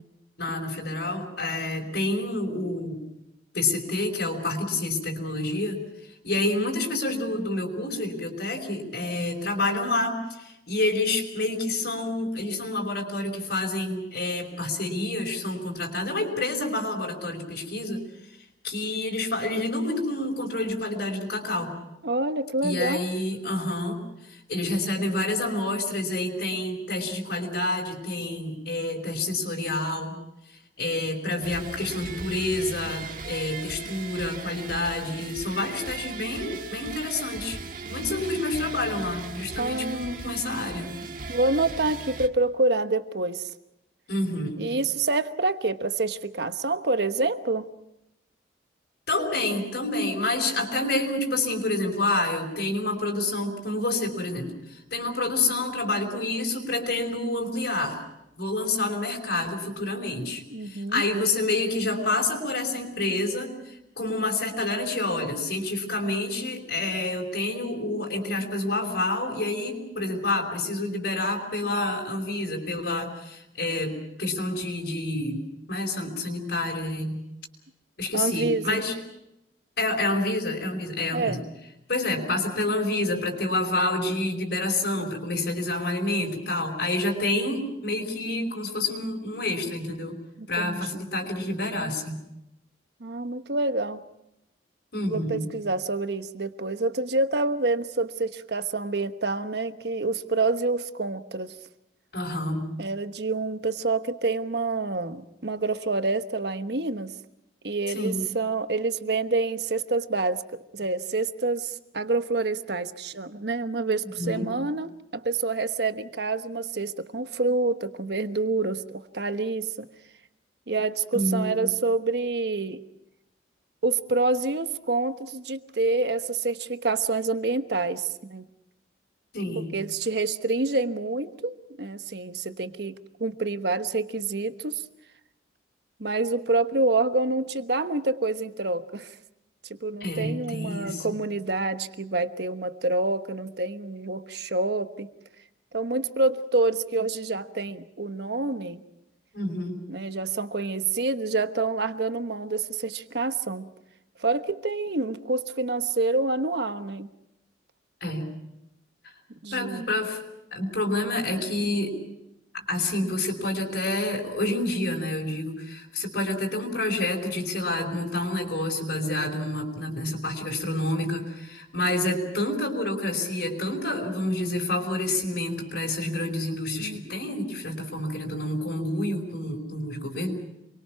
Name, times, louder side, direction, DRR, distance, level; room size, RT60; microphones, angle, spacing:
voice 1, 0.4-3.0 3.5-5.8 6.2-18.1 18.6-21.8 22.6-30.2 30.8-37.6 37.9-41.0 44.1-44.7 49.1-58.0 58.4-75.4 75.7-77.2 78.0-79.0 79.8-81.4 81.9-90.2 90.5-92.2 94.9-95.5 102.1-102.7 107.9-108.2 114.2-114.5 121.1-121.7 129.3-129.7 140.0-141.1 149.3-149.8 158.0-158.3 159.0-159.1 159.5-160.2 160.5-162.0 162.5-180.3, left 2 dB, 65° left, -1 dB, 4.7 m, -28 dB
voice 2, 22.0-23.1 39.6-40.2 41.3-43.5 44.6-47.7 60.5-61.0 78.1-78.8 81.1-81.4 90.4-91.0 93.0-94.0 95.1-101.5 102.8-107.1 107.6-119.9 120.7-122.8 123.8-128.4 129.7-134.8 136.0-139.1 139.7-145.1 145.7-148.8 149.9-153.7 154.2-157.1 159.4-159.9 176.8-177.0, right 3 dB, 65° right, 10 dB, 1.2 m, -27 dB
sound 1, 31.4-42.3, right 4 dB, 50° right, 1.5 m, -38 dB
28.0 x 23.0 x 5.8 m, 0.87 s
head